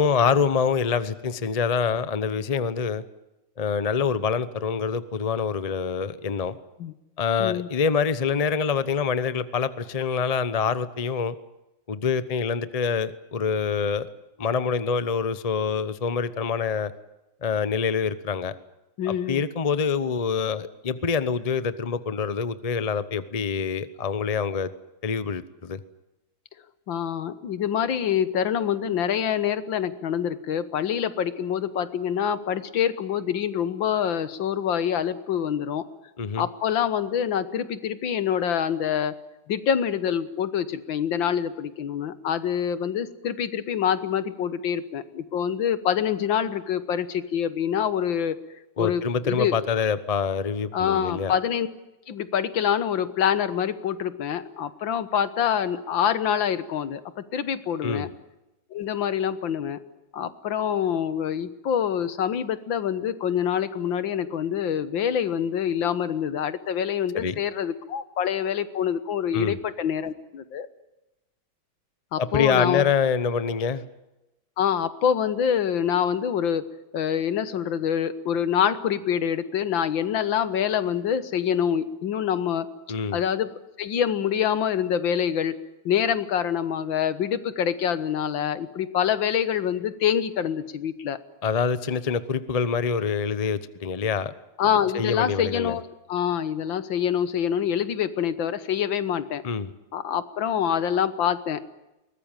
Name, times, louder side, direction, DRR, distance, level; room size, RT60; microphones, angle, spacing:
voice 1, 0.0-3.0 3.6-6.6 7.2-11.3 11.9-14.1 14.4-16.9 17.4-18.5 19.1-24.7 25.0-25.8 36.2-36.5 48.8-51.3 57.8-58.1 67.1-67.4 69.3-69.6 72.2-73.8 82.9-83.2 91.4-94.3 94.9-95.8 99.4-99.7, left 6 dB, 40° left, 14 dB, 0.5 m, -25 dB
voice 2, 19.0-19.4 26.9-35.8 36.4-39.1 39.5-48.4 48.8-49.6 50.7-51.7 52.1-57.0 57.3-58.1 58.7-59.8 60.1-70.7 72.1-72.9 74.6-76.6 76.9-82.7 83.1-83.5 83.8-85.6 85.9-91.2 94.6-95.8 96.1-99.4 99.9-101.7, left 8 dB, 70° left, 13 dB, 1.9 m, -26 dB
22.5 x 19.5 x 9.1 m, 0.97 s
omnidirectional pair, 2.2 m